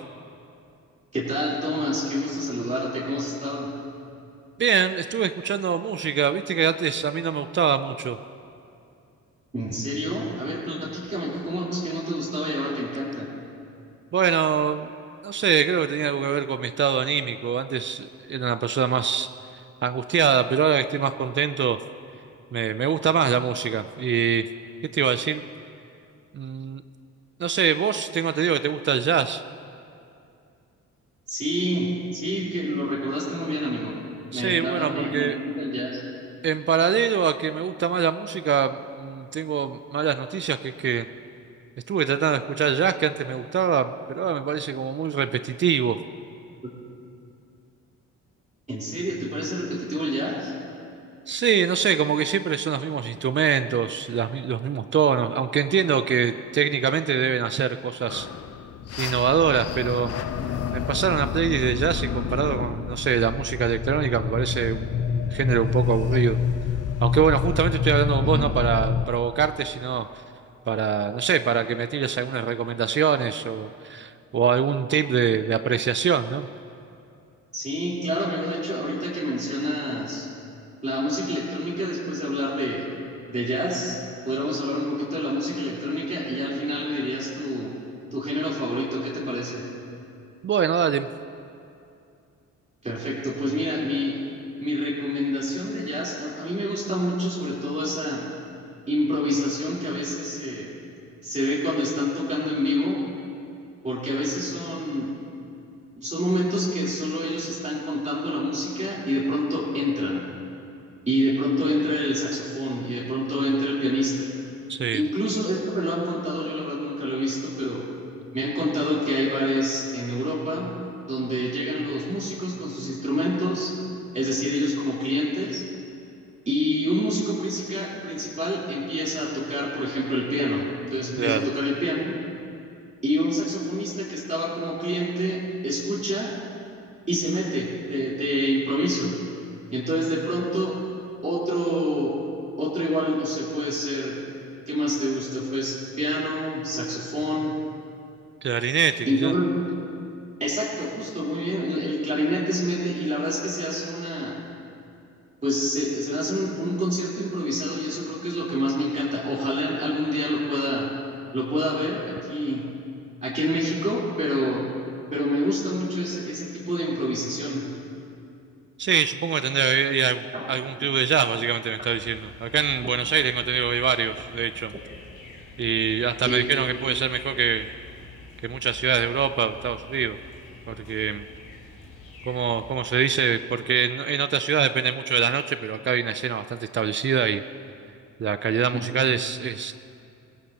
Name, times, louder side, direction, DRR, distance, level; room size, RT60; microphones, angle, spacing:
voice 1, 1.1-3.7 9.5-13.3 31.3-33.9 34.3-36.0 46.6-46.7 48.7-50.5 68.2-68.5 77.5-80.3 80.8-82.8 83.3-84.0 84.3-87.7 88.1-89.6 92.8-94.2 94.6-98.3 98.9-100.7 101.2-103.0 103.8-105.1 106.0-110.3 111.1-114.3 114.9-117.8 118.3-120.8 121.1-123.7 124.1-125.6 126.5-132.2 133.0-136.3 137.1-139.1 139.7-140.7 141.2-142.1 142.6-144.3 144.7-147.5 149.1-149.7 150.4-154.4 155.4-160.9 161.3-162.6 163.2-164.6 165.1-167.6 170.3-170.4 176.2-176.4 188.7-188.8, equal, 25° right, -6 dB, 3.7 m, -27 dB
voice 2, 4.6-8.2 14.1-14.9 15.2-19.3 19.8-21.8 22.5-24.4 24.9-25.4 26.3-26.8 27.4-29.4 34.3-35.4 36.4-41.1 41.9-46.0 51.3-58.3 59.0-60.2 60.7-66.4 67.0-70.1 70.7-76.5 90.4-91.1 114.7-115.0 131.2-131.5 148.4-149.3 168.8-174.7 175.6-177.7 178.4-180.2 180.7-181.2 182.3-187.4 188.2-189.7, right 8 dB, 40° right, 13 dB, 0.4 m, -24 dB
sound 1, 58.1-69.1, left 7 dB, 55° left, 0.7 m, -27 dB
Birds In Rain, 171.8-182.7, left 3 dB, 85° left, 3.2 m, -45 dB
21.5 x 16.0 x 2.9 m, 2.6 s
cardioid pair, 90°, 30 cm